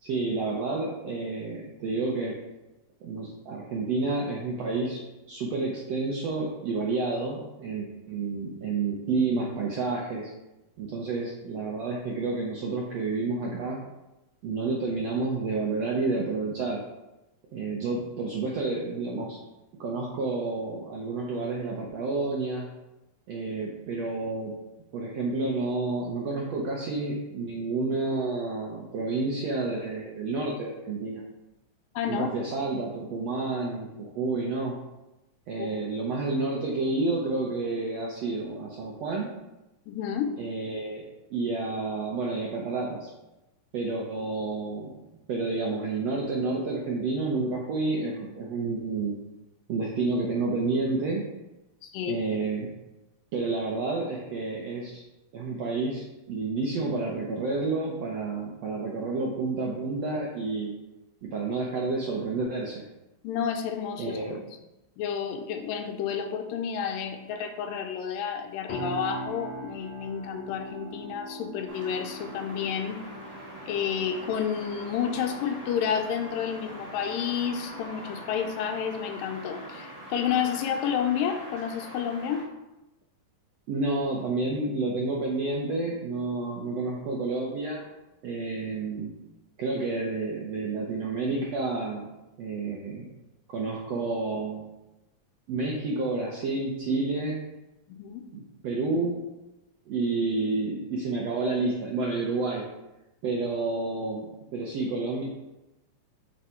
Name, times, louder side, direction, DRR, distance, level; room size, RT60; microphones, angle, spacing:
voice 1, 0.0-2.3 3.0-5.0 5.3-10.3 10.8-13.8 14.4-16.8 17.5-19.4 19.8-22.7 23.3-24.5 24.9-31.2 32.1-34.7 35.5-39.3 40.4-41.0 41.3-43.1 43.7-44.9 45.3-49.2 49.7-51.3 52.0-52.7 53.3-55.0 55.3-60.8 61.2-62.8 64.0-64.4 83.7-87.9 88.2-89.1 89.6-92.1 92.4-93.1 93.5-94.6 95.5-97.4 98.3-99.2 99.9-102.6 103.2-105.2, right 3 dB, 75° right, -2 dB, 1.5 m, -30 dB
voice 2, 32.0-32.3 35.6-35.7 39.9-40.3 51.8-52.2 63.2-64.4 65.0-73.0 73.7-82.5 97.9-98.2, left 8 dB, 80° left, 6 dB, 2.2 m, -30 dB
sound 1, 68.7-78.4, right 1 dB, 45° left, 2.0 m, -42 dB
sound 2, 71.7-82.4, right 1 dB, 30° right, 1.1 m, -43 dB
7.0 x 4.8 x 4.4 m, 0.98 s
omnidirectional pair, 4.1 m